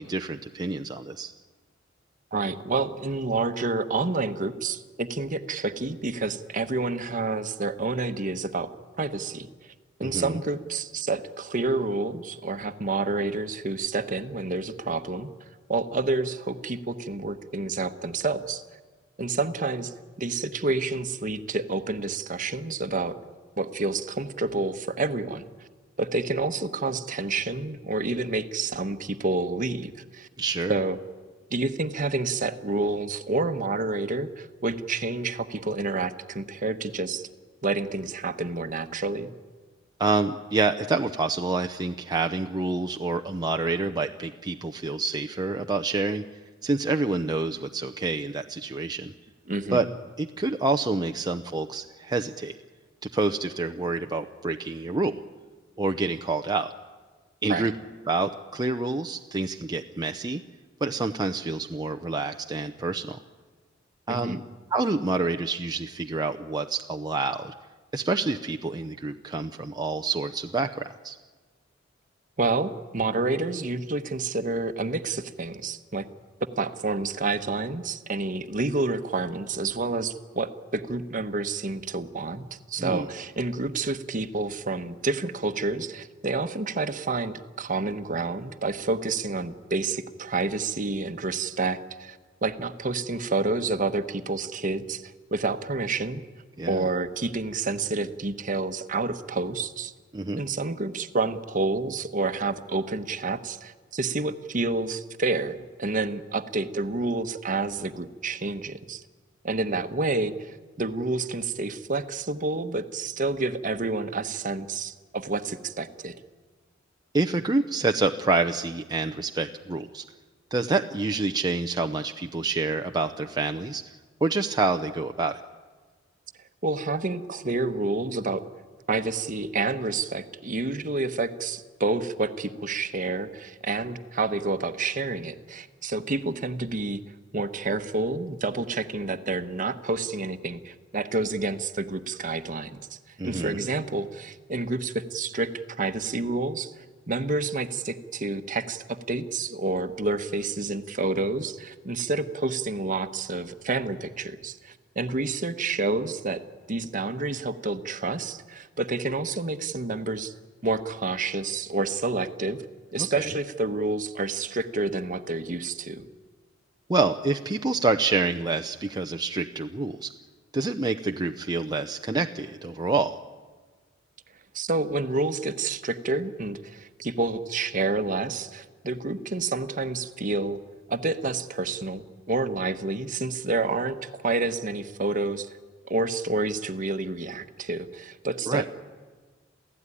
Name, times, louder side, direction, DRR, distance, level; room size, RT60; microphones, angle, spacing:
voice 1, 0.0-1.3 10.0-10.4 30.4-30.8 40.0-46.2 46.6-49.1 49.7-49.9 50.2-52.6 53.0-55.2 55.8-56.7 57.4-57.7 58.1-60.4 60.8-63.2 64.1-64.4 64.7-67.5 67.9-71.2 82.8-83.1 96.6-96.9 100.1-100.4 117.1-120.0 120.5-123.8 124.2-125.4 143.2-143.6 163.0-163.1 166.9-170.1 170.5-173.2 188.5-188.6, right 3 dB, 20° right, 4 dB, 0.6 m, -27 dB
voice 2, 2.3-8.7 9.0-9.5 10.0-15.3 15.7-18.6 19.2-23.1 23.6-25.4 26.0-30.3 30.7-31.0 31.5-37.3 37.6-39.3 49.5-49.9 57.5-57.7 64.1-64.4 72.4-76.1 76.6-96.2 96.7-99.9 100.4-109.0 109.4-116.1 126.6-128.4 128.9-137.0 137.3-143.0 143.2-156.4 156.7-160.3 160.6-162.6 162.9-166.1 174.5-180.6 180.9-185.5 185.8-188.7, right 3 dB, 45° right, 10 dB, 1.1 m, -29 dB
28.0 x 16.0 x 9.9 m, 1.4 s
head